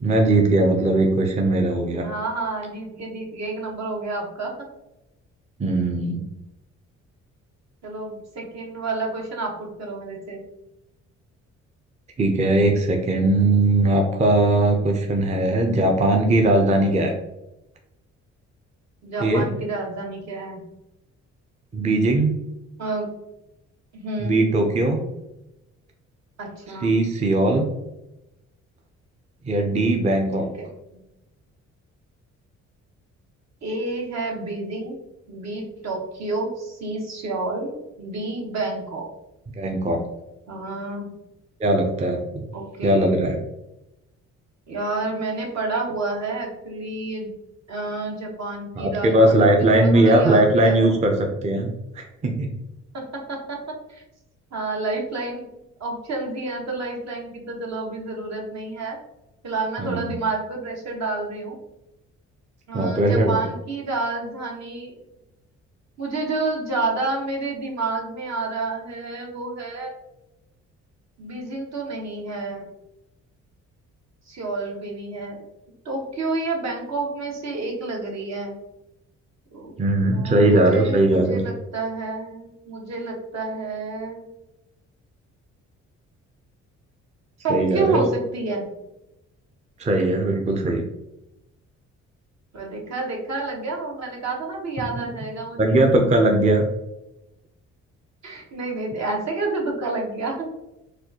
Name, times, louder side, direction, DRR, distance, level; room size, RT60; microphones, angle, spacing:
voice 1, 0.0-2.1 5.6-6.2 12.2-17.1 19.2-19.5 21.7-22.4 24.2-25.0 26.8-27.7 29.4-30.5 39.6-40.0 41.6-42.4 42.8-43.4 48.8-52.5 59.8-60.1 62.7-63.4 79.8-81.4 87.5-88.0 89.8-90.8 95.0-95.1 95.6-96.6, right 2 dB, 25° right, 2 dB, 0.5 m, -19 dB
voice 2, 2.0-4.6 7.8-10.4 19.0-20.6 22.8-23.1 23.9-24.4 26.4-26.9 30.4-31.0 33.6-35.0 35.3-39.1 40.5-41.1 42.5-43.2 44.7-47.3 47.7-51.0 52.9-54.0 54.5-55.5 55.8-59.0 59.4-61.6 62.7-65.0 66.0-69.9 71.2-72.7 74.3-75.4 75.8-78.5 79.5-79.7 80.1-84.3 87.4-88.7 92.5-95.8 98.2-100.5, right 3 dB, 60° right, 0 dB, 1.1 m, -29 dB
4.1 x 2.3 x 2.8 m, 0.91 s
cardioid pair, 90°, 30 cm